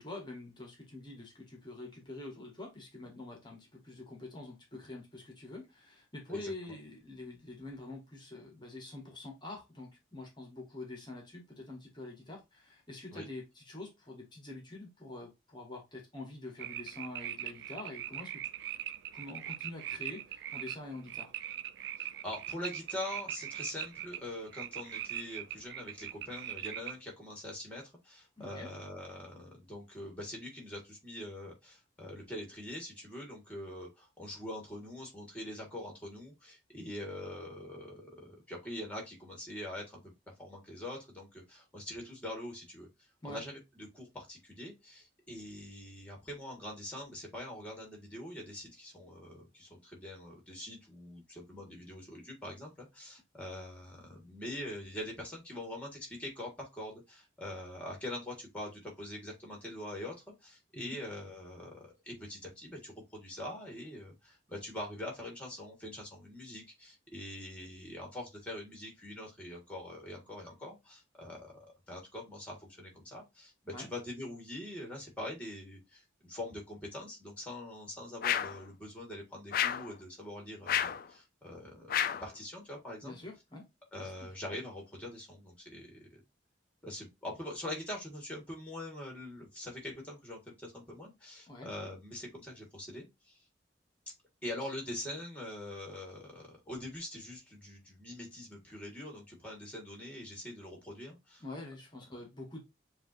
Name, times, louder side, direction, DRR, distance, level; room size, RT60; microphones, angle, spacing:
voice 1, 0.0-18.4 19.1-21.3 28.4-28.7 43.2-43.4 60.7-61.0 73.7-73.9 83.0-83.7 84.0-84.3 91.5-91.7 101.4-102.6, left 2 dB, 25° left, 1 dB, 1.1 m, -46 dB
voice 2, 6.3-6.8 13.1-13.3 22.0-40.1 40.4-83.2 83.9-86.2 86.8-93.4 94.4-101.4, left 1 dB, 5° left, 1 dB, 1.6 m, -44 dB
sound 1, 16.6-27.0, right 11 dB, 65° right, 0.3 m, -41 dB
sound 2, 78.2-78.6 79.5-79.9 80.7-81.1 81.9-82.3, left 9 dB, 50° left, 0.3 m, -31 dB
7.1 x 2.5 x 2.6 m, 0.22 s
head